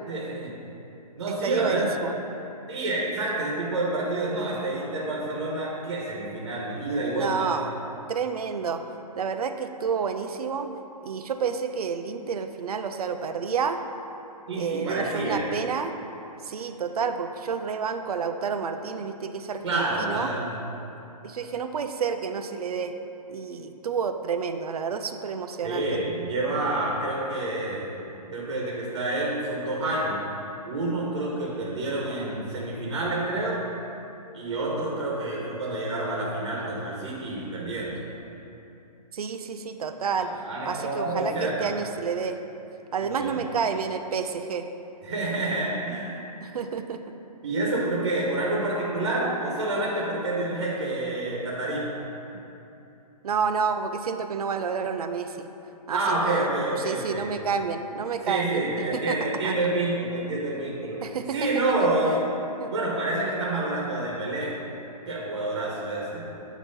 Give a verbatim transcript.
Eh, No, sí, Sería ahora, buenísimo. sí, exacto, ese tipo de partidos, no, este Inter-Barcelona, ¿qué semifinal? Ida y vuelta. No, tremendo. La verdad que estuvo buenísimo y yo pensé que el Inter al final, o sea, lo perdía. Sí, sí, Eh, digo yo, una parecía. pena. Sí, total, porque yo rebanco a Lautaro Martínez, viste que es Claro, argentino. claro. Y yo dije, no puede ser que no se le dé. Y estuvo tremendo, la verdad, súper emocionante. Sí, lleva, creo que, creo que desde que está él son dos años. Uno creo que perdieron en semifinales, creo, y otro creo que fue cuando llegaron a la final contra el City y perdieron. Sí, sí, sí, total. Han Así que estado como ojalá que este año cerca. se le dé. Además no me Sí. cae bien el P S G. ¿Y eso por qué? ¿Por algo particular o solamente porque es de un jeque catarí? No, no, porque siento que no valoraron a Messi. Así Ah, ok, ok, que ok, sí, sí, no me ok. caen bien, no me Sí, caen sí, bien. entiendo, entiendo el vínculo, entiendo el vínculo. Sí, no, bueno, parece que están valorando a Dembélé. Qué jugadorazo ese.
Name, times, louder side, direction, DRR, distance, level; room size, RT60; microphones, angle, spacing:
voice 1, 0.1-0.5 1.2-1.9 2.7-7.6 14.5-15.5 19.6-20.5 25.6-28.0 28.3-30.2 30.6-33.6 34.3-38.0 40.2-41.7 43.0-43.4 45.0-46.2 47.4-51.8 55.9-57.3 58.2-61.0 61.3-62.2 62.7-64.5 65.1-66.3, right 2 dB, 45° right, -4 dB, 1.2 m, -28 dB
voice 2, 1.3-2.1 7.1-7.7 8.1-8.8 9.2-10.7 11.0-13.8 14.5-15.9 16.4-20.3 21.2-22.9 23.3-26.0 39.1-40.3 40.6-42.4 42.9-44.7 46.4-47.0 53.2-55.5 55.9-56.5 56.8-59.2 59.4-59.6 61.0-61.5 62.6-62.7, right 6 dB, 70° right, 8 dB, 0.5 m, -29 dB
8.0 x 3.0 x 5.4 m, 2.9 s
hypercardioid pair, 170°, 20 cm